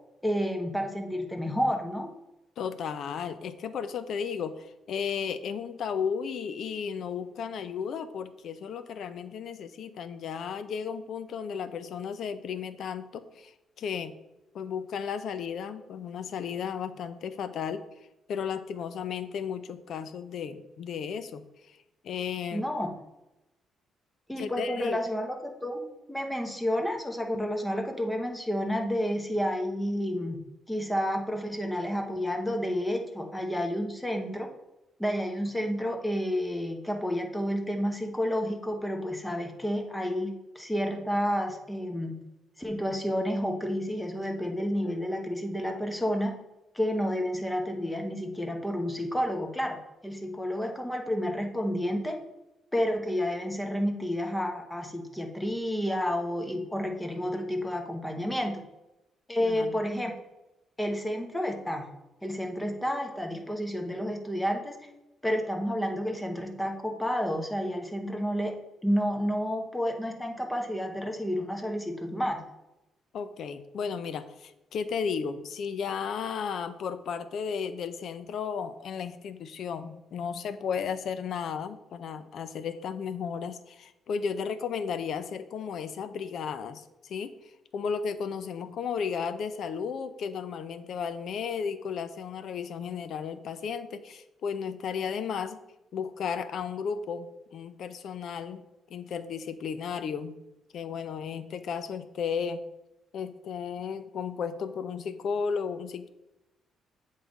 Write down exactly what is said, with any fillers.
eh, para sentirte mejor, ¿no? Total, es que por eso te digo, eh, es un tabú y, y no buscan ayuda porque eso es lo que realmente necesitan. Ya llega un punto donde la persona se deprime tanto que pues buscan la salida, pues una salida bastante fatal, pero lastimosamente hay muchos casos de, de eso. Eh, No. Y ¿Qué pues te con relación digo? a lo que tú me mencionas, o sea, con relación a lo que tú me mencionas de si hay quizás profesionales apoyando, de hecho, allá hay un centro, de allá hay un centro eh, que apoya todo el tema psicológico, pero pues sabes que hay ciertas em, situaciones o crisis, eso depende del nivel de la crisis de la persona, que no deben ser atendidas ni siquiera por un psicólogo. Claro, el psicólogo es como el primer respondiente, pero que ya deben ser remitidas a, a psiquiatría o, y- o requieren otro tipo de acompañamiento. Eh, Claro. por ejemplo, el centro está, el centro está, está a disposición de los estudiantes, pero estamos hablando que el centro está copado, o sea, ya el centro no le, no, no puede, no está en capacidad de recibir una solicitud más. Ok, bueno, mira, ¿qué te digo? Si ya por parte de- del centro en la institución no se puede hacer nada para hacer estas mejoras, pues yo te recomendaría hacer como esas brigadas, ¿sí? Como lo que conocemos como brigadas de salud, que normalmente va al médico, le hace una revisión general al paciente, pues no estaría de más buscar a un grupo, un personal interdisciplinario, que bueno, en este caso esté esté compuesto por un psicólogo, un psiquiatra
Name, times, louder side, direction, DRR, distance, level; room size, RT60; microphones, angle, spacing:
voice 1, 0.2-2.1 22.5-22.9 24.3-30.4 30.7-34.5 35.0-42.2 42.6-46.3 46.7-49.8 50.0-52.2 52.7-58.6 59.3-60.1 60.8-61.9 62.2-64.9 65.2-68.5 68.8-72.4, equal, 10° left, 3 dB, 1.0 m, -30 dB
voice 2, 2.6-13.5 13.8-14.1 14.5-17.8 18.3-21.8 22.0-22.7 24.4-25.0 59.4-59.8 73.1-87.3 87.7-95.6 95.9-100.4 100.7-102.7 103.1-106.1, left 6 dB, 65° left, 12 dB, 0.5 m, -34 dB
7.8 x 3.2 x 5.2 m, 0.95 s
cardioid pair, 90°, 0 cm